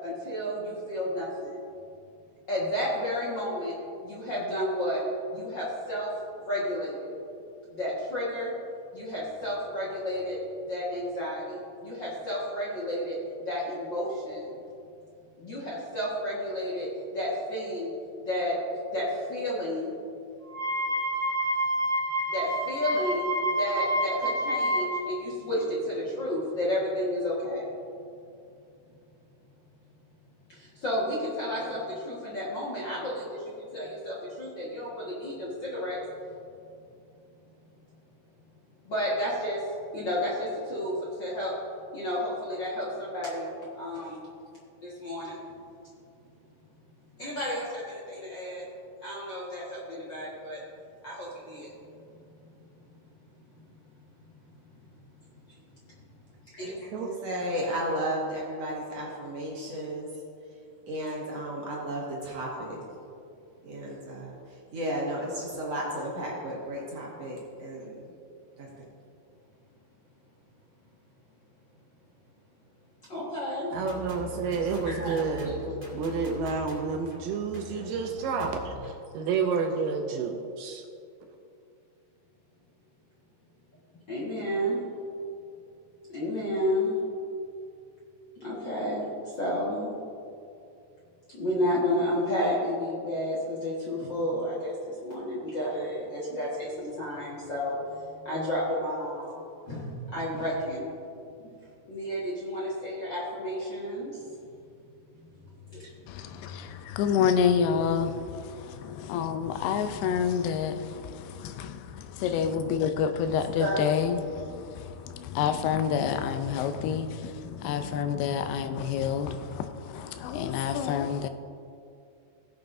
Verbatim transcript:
until you feel nothing. At that very moment, you have done what? You have self-regulated that trigger. You have self-regulated that anxiety. You have self-regulated that emotion. You have self-regulated that thing, that, that feeling, that feeling that, that could change, and you switched it to the truth that everything is okay. So we can tell ourselves the truth in that moment. I believe that you can tell yourself the truth that you don't really need them cigarettes. But that's just, you know, that's just a tool for, to help, you know, hopefully that helps somebody um, this morning. Anybody else have anything to add? I don't know if that helped anybody, but I hope you did. I would say I loved everybody's affirmations, and um, I love the topic. And uh, yeah, no, it's just a lot to unpack, but great topic, and that's it. Okay. I don't know what to say. It was good. With it around them Jews you just dropped. They were good Jews. Amen. Amen. Okay, so we're not gonna unpack any bags because they're too full, I guess, this morning. We gotta, I guess we gotta take some time. So I dropped a bomb, I reckon. Nia, did you want to say your affirmations? Good morning, y'all. Um, I affirm that today will be a good, productive day. I affirm that I'm healthy. I affirm that I am healed. And I affirm that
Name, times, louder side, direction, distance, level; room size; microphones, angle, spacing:
voice 1, 0.0-1.6 2.5-3.7 4.0-5.0 5.3-6.1 6.4-7.2 7.7-8.5 8.9-10.4 10.6-14.6 15.4-17.9 18.2-18.5 18.9-19.9 22.3-23.3 23.6-27.7 30.5-36.0 38.8-39.6 39.9-41.5 41.9-43.5 43.8-44.2 44.8-45.4 47.2-48.6 49.0-50.6 51.0-51.7 56.5-56.9 73.1-73.7 74.7-75.5 84.1-84.8 86.1-86.9 88.4-89.9 91.3-99.4 99.7-100.9 101.9-104.2 105.2-105.3 105.7-105.9 106.4-107.2 107.9-108.1 109.5-110.4 112.2-112.8 113.3-114.0 116.1-116.9 118.0-119.1 119.4-119.5, left 1 dB, 60° left, 1.2 m, -32 dB
Wind instrument woodwind instrument, 20.5-25.0, right 1 dB, 40° left, 3.0 m, -28 dB
voice 2, 56.6-60.1 60.9-62.8 63.6-68.0 68.6-68.9, equal, 60° right, 1.9 m, -34 dB
sound 1, 73.7-78.9, left 2 dB, 10° right, 0.5 m, -42 dB
voice 3, 73.7-75.6 75.9-80.8, right 5 dB, 85° right, 2.0 m, -30 dB
voice 4, 106.1-121.3, left 7 dB, 85° left, 2.5 m, -28 dB
18.0 x 7.0 x 2.6 m
omnidirectional pair, 4.6 m